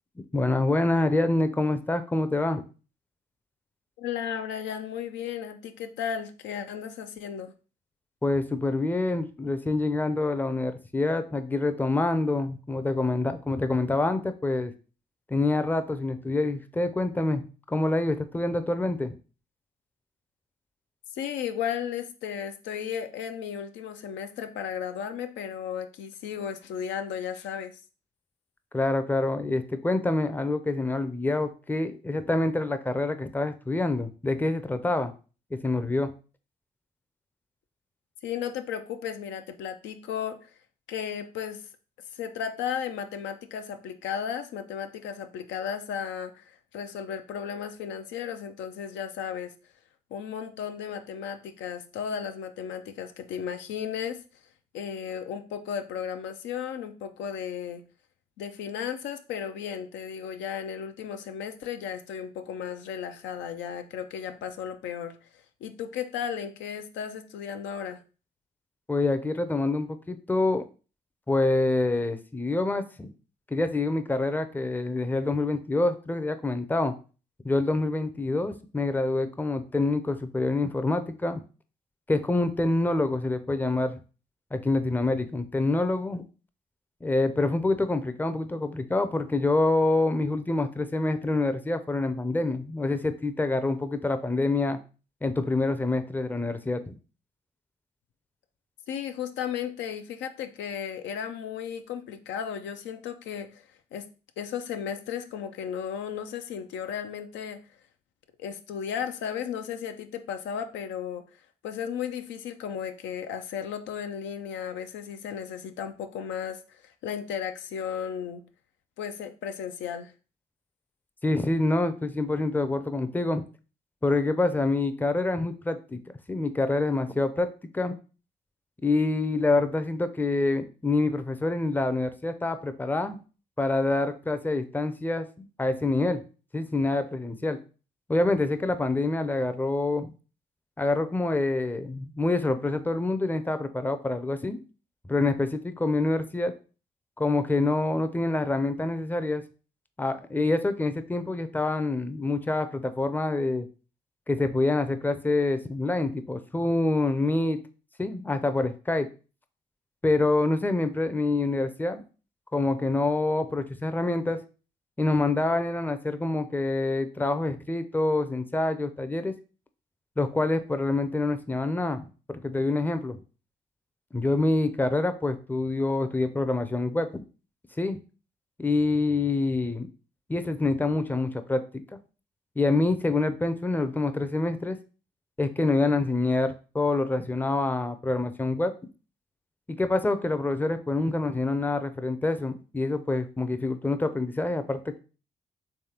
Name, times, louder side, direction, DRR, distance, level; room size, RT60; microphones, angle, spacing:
voice 1, 0.2-2.6 8.2-14.7 15.3-19.1 28.7-35.1 35.6-36.1 68.9-70.6 71.3-73.1 73.5-76.9 77.4-81.4 82.1-84.0 84.5-86.2 87.0-94.8 95.2-97.0 121.2-123.4 124.0-126.0 126.3-127.5 127.7-127.9 128.8-133.2 133.6-135.3 135.6-136.2 136.5-137.6 138.1-140.1 140.8-144.6 145.1-146.5 147.2-149.4 150.0-153.7 154.3-157.6 158.0-159.1 160.0-162.0 162.5-164.4 165.0-169.3 170.2-173.2 174.1-177.2 177.8-178.0 178.6-179.9 180.3-181.8 182.6-184.8 185.4-188.7 189.7-195.0, left 2 dB, 10° left, 10 dB, 0.5 m, -26 dB
voice 2, 4.0-7.5 21.1-27.8 38.2-40.5 40.9-41.6 42.1-49.5 50.1-54.2 54.7-57.9 58.4-65.2 65.6-68.0 98.9-103.7 103.9-104.1 104.4-107.6 108.4-111.2 111.6-118.4 119.0-120.1, left 8 dB, 75° left, 7 dB, 0.4 m, -34 dB
3.4 x 3.3 x 2.8 m, 0.35 s
hypercardioid pair, 45°, 19 cm